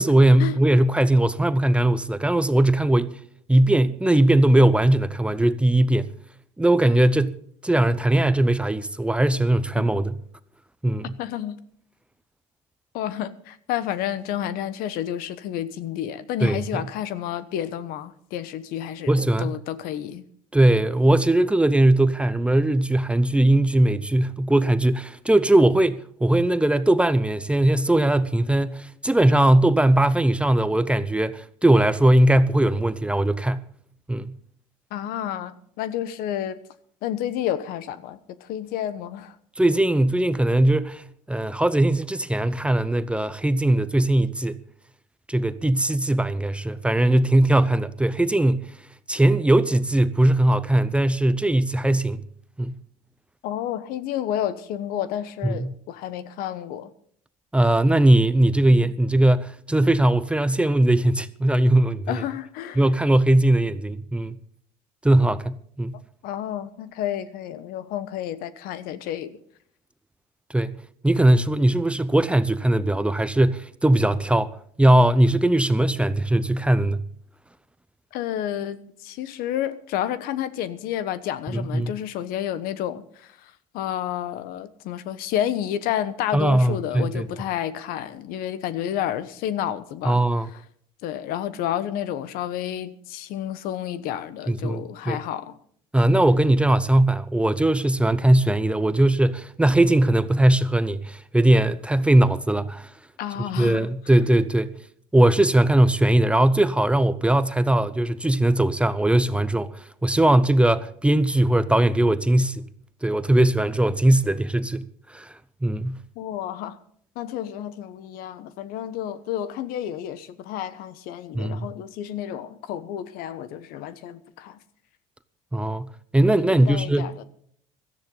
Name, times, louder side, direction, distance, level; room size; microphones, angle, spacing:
voice 1, 0.0-3.2 3.5-6.1 6.6-7.4 7.6-10.2 10.8-11.2 16.4-16.8 19.1-19.6 20.5-33.6 34.1-34.3 39.6-41.0 41.3-44.6 45.3-48.7 49.1-52.2 52.6-52.8 55.4-55.7 57.5-62.2 62.8-64.4 65.0-66.0 70.5-74.5 74.8-77.0 81.5-81.9 86.3-87.3 90.0-90.5 94.5-95.2 95.9-102.9 103.6-104.7 105.1-109.7 110.0-112.7 113.0-115.3 115.6-116.0 121.3-121.7 125.5-127.1, right 1 dB, 5° right, 0.7 m, -20 dB
voice 2, 11.0-11.6 12.9-20.2 34.9-36.6 37.0-39.4 53.4-56.9 62.1-62.8 66.2-69.4 78.1-90.2 90.5-90.6 91.0-95.6 103.2-103.9 116.1-116.8 117.1-124.6 126.3-127.2, left 11 dB, 70° left, 1.1 m, -30 dB
17.0 x 13.5 x 3.9 m
supercardioid pair, 105°, 16 cm